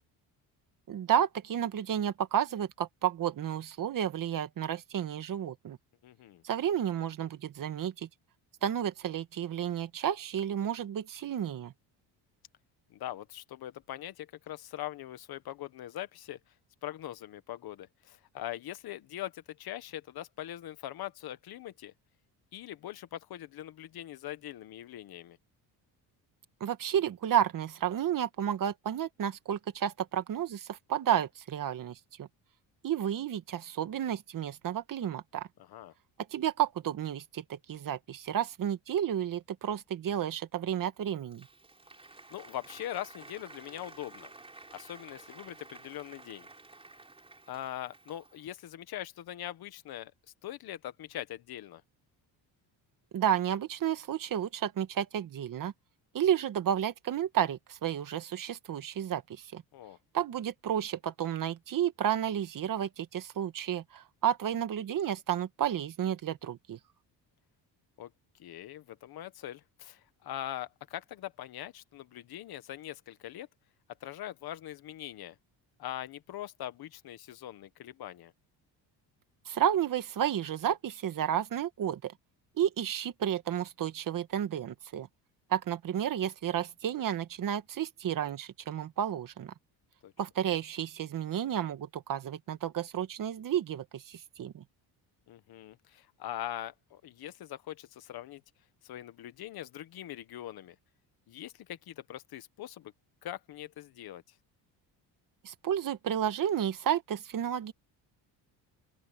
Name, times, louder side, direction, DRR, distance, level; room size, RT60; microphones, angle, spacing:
voice 1, 0.9-5.8 6.4-8.1 8.6-11.7 26.6-32.3 32.8-35.5 36.3-41.5 53.1-55.7 56.1-59.6 60.1-66.8 79.5-82.1 82.6-85.1 85.5-89.5 90.2-94.6 105.4-107.7, right 10 dB, 50° right, 1.8 m, -31 dB
voice 2, 6.0-6.4 12.9-16.4 16.8-21.9 22.5-25.4 35.7-35.9 42.3-44.3 44.7-46.5 47.5-50.1 50.4-51.8 59.7-60.0 68.0-68.1 68.4-73.5 74.0-75.3 75.8-78.3 90.0-90.1 95.3-98.4 98.8-100.7 101.3-102.9 103.2-104.2, left 12 dB, 60° left, 1.5 m, -42 dB
Applause, 40.9-48.6, right 2 dB, 15° right, 4.2 m, -53 dB
open air
cardioid pair, 125°, 41 cm